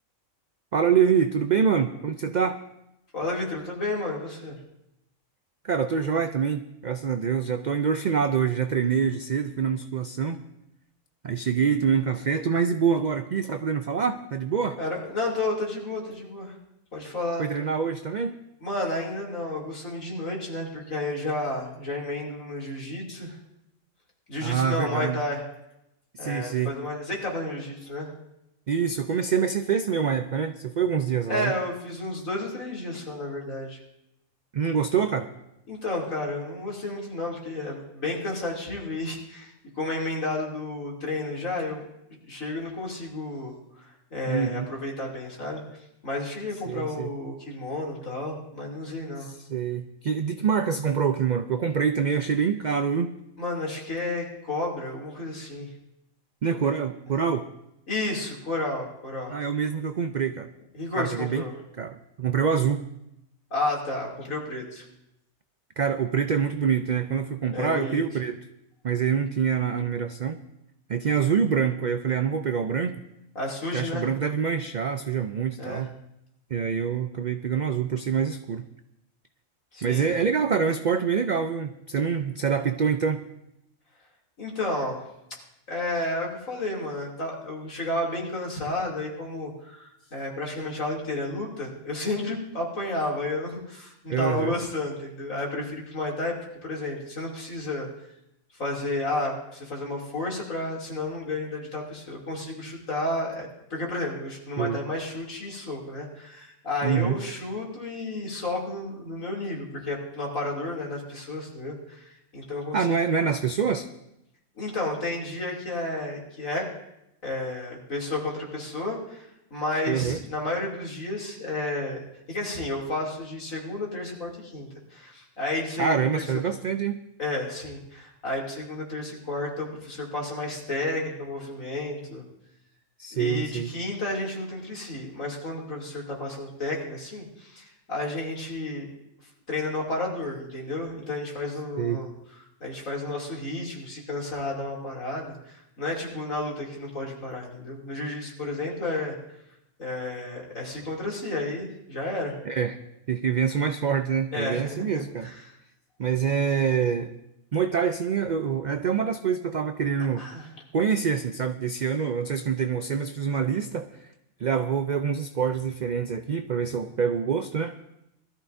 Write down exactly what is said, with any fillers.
Fala, Levi, tudo bem, mano? Como que você tá? Fala, Vitor, tudo bem, mano? E você? Cara, eu tô joia também, graças a Deus. Já tô endorfinado hoje, já treinei hoje cedo, fui na musculação. Aí cheguei, tomei um café, tô mais de boa agora aqui. Você tá podendo falar? Tá de boa? Cara, não, tô, tô de boa, tô de boa. Pode Foi falar. treinar hoje também? Mano, ainda não. Eu costumo ir de noite, né? Porque aí eu já, já emendo no jiu-jitsu. Jiu-jitsu Ah, não, Muay verdade. Thai. Sei, É, depois do sei. Muay Thai. Você que tá fazendo jiu-jitsu, né? Isso, eu comecei, mas você fez também uma época, né? Você foi alguns dias lá, É, né? eu fiz uns dois ou três dias só, na verdade. Não gostou, cara? Então, cara, eu não gostei muito não, porque é bem cansativo e, e como é emendado do treino já, eu chego e não consigo é, Uhum. aproveitar bem, sabe? Mas eu cheguei a comprar Sei, sei. o kimono e tal, mas não usei não. Sei. Que- de que marca você comprou o kimono? Porque eu comprei também, eu achei bem caro, viu? Mano, acho que é cobra, alguma coisa assim. Não é coral? Coral? Isso, coral, Ah, é o coral. mesmo que eu comprei, cara. E que cor Cara, você só que é comprou? bem caro. Eu comprei o azul. Ah, tá, comprei o preto. Cara, o preto é muito bonito, né? Quando eu fui É comprar, eu queria o bonito. preto, mas aí não tinha na- a numeração. Aí tinha azul e o branco. Aí eu falei, ah, não vou pegar o branco, A porque suja, acho que o branco né? deve manchar, suja muito e tal. É, E aí eu acabei pegando o azul por ser mais escuro. Mas é, é sim. legal, cara, é um esporte bem legal, viu? Você não se adaptou então? Então, é, é o que eu falei, mano. tá- Eu chegava bem cansado, aí como é, praticamente a aula inteira é luta, eu sempre apanhava, aí eu não, não tava Aham. gostando, entendeu? Aí eu prefiro ir pro Muay Thai, porque, por exemplo, você não precisa fazer, ah, você fazer uma força para, senão eu não ganho da de tal pessoa. Eu consigo chutar, é, porque, por exemplo, eu chuto no Muay Thai é Sei. mais chute e soco, né? Aí eu Uhum. chuto e soco no, no meu nível, porque é no aparador, né, das pessoas, entendeu? Então eu Ah, não é, não é consigo. nas pessoas? Então, tem dia que é, que é, é, pessoa contra pessoa, mas Aham. na maioria dos dias é, é que assim, eu faço de segunda, terça, quarta e quinta. Aí de segunda, Caramba, você faz terça, bastante, hein? é, sim. Aí de segunda, terça e quarta o professor passa mais técnica, movimento. Sei, E de sei. quinta a gente luta entre si. Mas quando o professor tá passando técnica, assim, a gente treina no aparador, entendeu? Então a gente faz Sei. o, a gente faz o nosso ritmo, se cansar, dá uma parada. Não é tipo na luta que não pode parar, entendeu? No jiu-jitsu, por exemplo, é, é, é si contra si, aí já era. É, que que vence o mais forte, né? É bem assim É. mesmo, cara. Mas é. Muay Thai, assim, eu- eu- é até uma das coisas que eu tava querendo conhecer, assim, sabe? Esse ano, eu não sei se comentei com você, mas fiz uma lista. Já vou ver alguns esportes diferentes aqui, para ver se eu pego o gosto, né?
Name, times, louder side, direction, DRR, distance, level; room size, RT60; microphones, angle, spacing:
voice 1, 0.7-2.6 5.6-10.4 11.2-14.8 17.4-18.4 24.4-25.2 26.2-26.8 28.7-31.5 34.5-35.3 44.3-44.7 46.7-47.1 49.2-53.2 56.4-57.5 59.3-60.5 61.0-61.5 61.8-62.8 65.8-68.4 68.8-70.4 70.9-73.0 73.7-76.0 76.5-78.7 79.8-83.2 94.1-94.6 104.6-104.8 106.8-107.2 112.7-113.9 119.9-120.2 125.8-127.0 133.0-133.7 141.8-142.0 152.5-152.8 153.1-155.3 156.0-157.1 157.5-160.3 160.7-163.9 164.4-167.8, right 7 dB, 70° right, 9 dB, 0.4 m, -25 dB
voice 2, 3.1-4.6 14.8-16.5 16.9-17.4 18.6-23.4 24.3-25.4 26.2-28.1 31.3-33.8 35.7-41.8 42.3-43.5 43.8-45.6 46.0-49.3 53.4-55.7 57.9-59.4 60.7-61.5 63.5-64.9 67.5-68.0 73.3-74.1 75.6-75.9 79.7-80.1 84.4-85.1 85.7-97.9 98.5-112.9 114.6-116.7 117.2-126.2 127.2-132.2 133.1-138.9 139.5-142.1 142.6-149.2 149.8-152.4 154.3-155.6 160.2-160.5, left 2 dB, 75° left, -3 dB, 3.3 m, -32 dB
21.5 x 13.5 x 2.6 m, 0.85 s
omnidirectional pair, 1.4 m